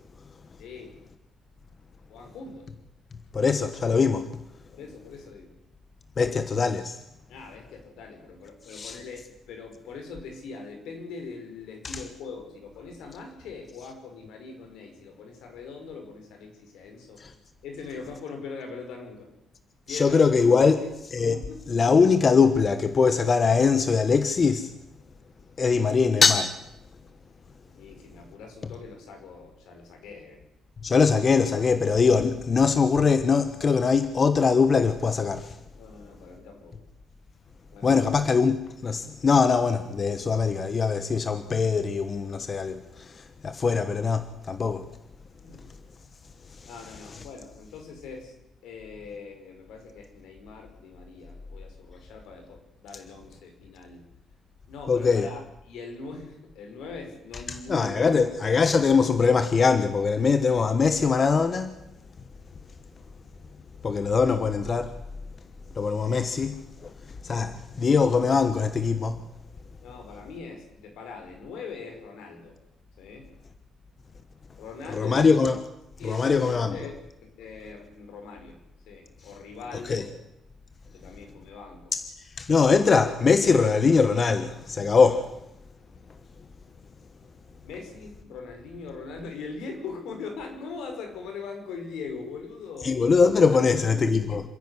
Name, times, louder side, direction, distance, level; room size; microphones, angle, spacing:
voice 1, 0.6-1.0 2.1-2.7 4.7-5.5 6.2-6.4 7.3-17.2 17.6-19.3 19.9-20.2 20.6-20.9 21.2-21.6 27.7-30.4 35.8-36.8 37.7-38.0 45.4-45.6 46.6-48.3 48.6-54.1 54.7-58.3 69.8-72.6 73.0-73.3 74.6-75.2 76.0-78.6 78.9-80.2 80.9-81.9 87.6-93.0 93.5-94.4, left 4 dB, 85° left, 5.4 m, -41 dB
voice 2, 3.3-4.4 6.2-7.0 8.7-9.0 11.8-12.0 17.2-17.3 19.9-20.8 21.1-21.4 21.7-24.7 25.6-26.6 30.8-35.5 37.8-44.8 46.6-46.7 54.9-55.3 57.5-61.7 63.8-64.9 65.7-66.9 67.2-69.2 74.9-75.6 76.0-76.8 79.8-80.0 81.9-82.0 82.4-85.3 92.8-94.4, left 5 dB, 40° left, 1.3 m, -22 dB
27.5 x 10.5 x 9.9 m
cardioid pair, 90°, 0 cm